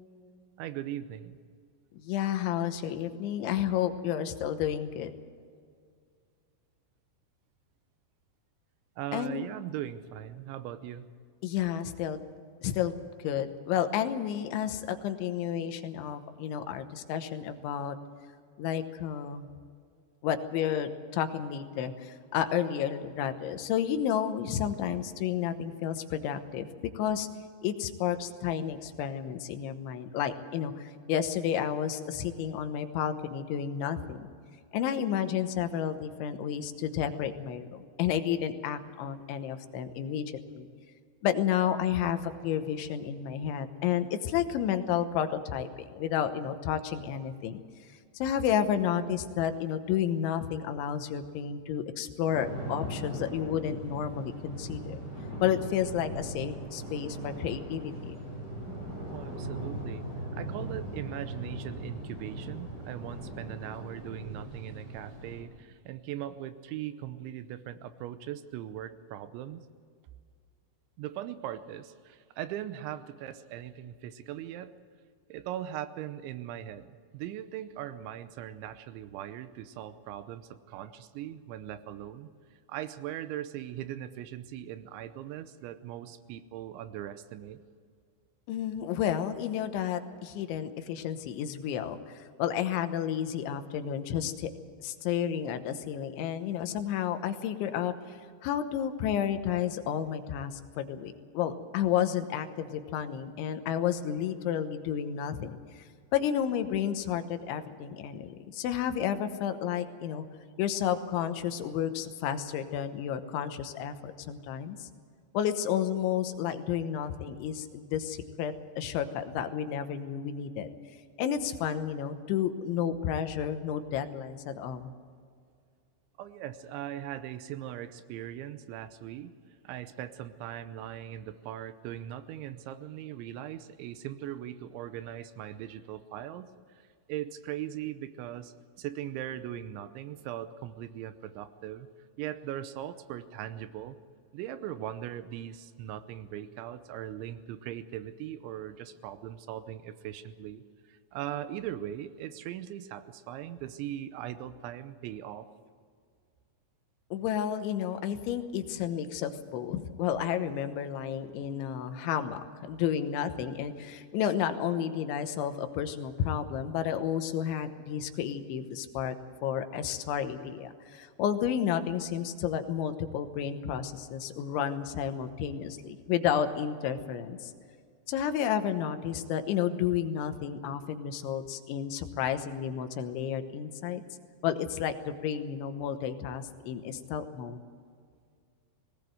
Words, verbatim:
Hi, good evening. Yeah, how's your evening? I hope you're still doing good. Uh, And yeah, I'm doing fine. How about you? yeah, still still good. Well, anyway, as a continuation of, you know, our discussion about like uh, what we're talking later, uh, earlier rather. So, you know, sometimes doing nothing feels productive because it sparks tiny experiments in your mind. Like, you know, yesterday I was sitting on my balcony doing nothing, and I imagined several different ways to decorate my room, and I didn't act on any of them immediately. But now I have a clear vision in my head, and it's like a mental prototyping without, you know, touching anything. So have you ever noticed that, you know, doing nothing allows your brain to explore options that you wouldn't normally consider? Well, it feels like a safe space for creativity. Oh, absolutely. I call it imagination incubation. I once spent an hour doing nothing in a cafe and came up with three completely different approaches to work problems. The funny part is, I didn't have to test anything physically yet. It all happened in my head. Do you think our minds are naturally wired to solve problems subconsciously when left alone? I swear there's a hidden efficiency in idleness that most people underestimate. Mm, well, you know that hidden efficiency is real. Well, I had a lazy afternoon just st- staring at the ceiling, and you know, somehow I figured out how to prioritize all my tasks for the week. Well, I wasn't actively planning, and I was literally doing nothing. But you know, my brain sorted everything anyway. So, have you ever felt like, you know, your subconscious works faster than your conscious effort sometimes? Well, it's almost like doing nothing is the secret a shortcut that we never knew we needed. And it's fun, you know, to no pressure, no deadlines at all. Oh, yes, I had a similar experience last week. I spent some time lying in the park doing nothing and suddenly realized a simpler way to organize my digital files. It's crazy because sitting there doing nothing felt completely unproductive, yet the results were tangible. Do you ever wonder if these nothing breakouts are linked to creativity or just problem solving efficiently? Uh, either way, it's strangely satisfying to see idle time pay off. Well, you know, I think it's a mix of both. Well, I remember lying in a hammock doing nothing. And, you know, not only did I solve a personal problem, but I also had this creative spark for a story idea. Well, doing nothing seems to let multiple brain processes run simultaneously without interference. So, have you ever noticed that, you know, doing nothing often results in surprisingly multi layered insights? Well, it's like the brain, you know, multitask in a stealth mode.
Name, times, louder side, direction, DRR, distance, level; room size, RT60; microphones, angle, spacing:
voice 1, 0.6-1.4 9.0-11.1 59.1-60.1 60.3-69.6 71.0-74.7 75.3-82.3 82.7-87.6 126.2-129.3 129.6-136.5 137.1-141.9 142.2-144.0 144.3-155.5, right 11 dB, 85° right, 12 dB, 3.2 m, -40 dB
voice 2, 1.9-5.1 9.1-9.4 11.4-12.2 12.6-18.0 18.6-19.5 20.2-26.7 27.0-27.3 27.6-34.3 34.7-40.7 41.2-47.6 48.2-55.0 55.4-58.2 88.5-94.5 94.8-105.9 106.1-110.3 110.6-114.9 115.4-120.7 121.2-124.9 157.1-169.2 169.4-177.5 178.1-184.0 184.4-187.6, left 9 dB, 85° left, 9 dB, 3.4 m, -31 dB
Under the Bay Farm Bridge, 52.3-65.4, right 1 dB, 20° right, 7.2 m, -39 dB
18.5 x 18.5 x 7.9 m, 2.1 s
omnidirectional pair, 5.3 m